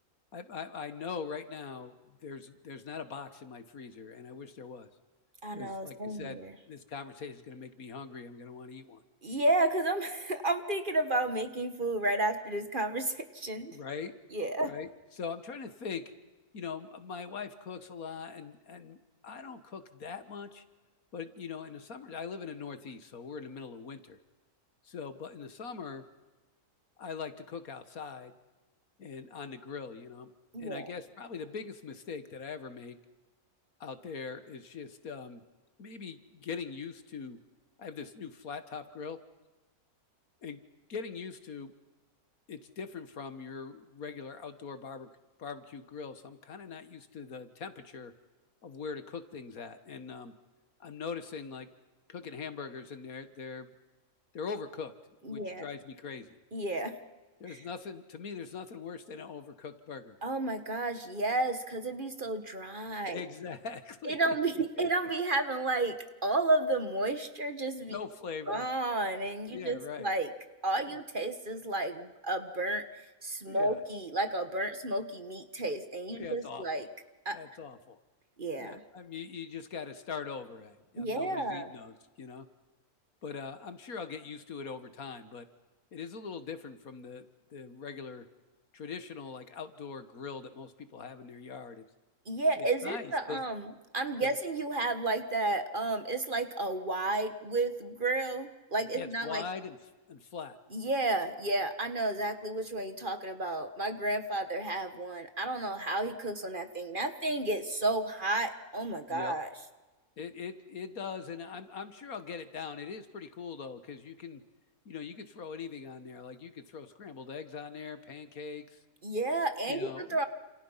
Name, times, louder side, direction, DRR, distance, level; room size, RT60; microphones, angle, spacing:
voice 1, 0.3-4.9 5.5-6.4 6.7-9.0 13.7-14.1 14.6-16.1 16.5-20.6 21.1-24.2 24.8-26.0 27.0-28.3 29.0-30.3 30.6-33.0 33.8-35.4 35.8-37.4 37.8-39.2 40.4-40.6 40.9-41.7 42.5-45.1 45.4-48.1 48.6-50.3 50.8-51.7 52.1-53.7 54.3-54.9 55.2-56.4 57.4-60.2 63.1-64.4 64.8-64.9 67.9-68.7 69.5-70.1 70.8-71.0 73.5-73.8 76.2-76.9 77.3-78.0 78.6-82.5 83.2-85.5 85.9-87.3 87.5-88.3 88.7-91.8 92.6-93.4 94.2-94.3 98.9-99.8 100.1-100.6 109.1-109.4 110.2-114.4 114.9-118.8 119.7-120.2, left 5 dB, 70° left, 10 dB, 1.9 m, -42 dB
voice 2, 5.4-6.5 9.2-13.8 14.3-14.7 30.5-30.9 55.2-55.6 56.5-57.0 57.5-57.6 60.2-63.2 64.0-68.0 68.5-70.3 70.6-72.9 73.2-76.8 77.2-77.4 78.4-78.8 81.0-81.7 92.3-93.6 93.9-99.4 100.7-109.5 119.0-120.2, right 2 dB, 35° right, 8 dB, 1.6 m, -32 dB
30.0 x 28.0 x 5.7 m, 1.2 s
omnidirectional pair, 1.6 m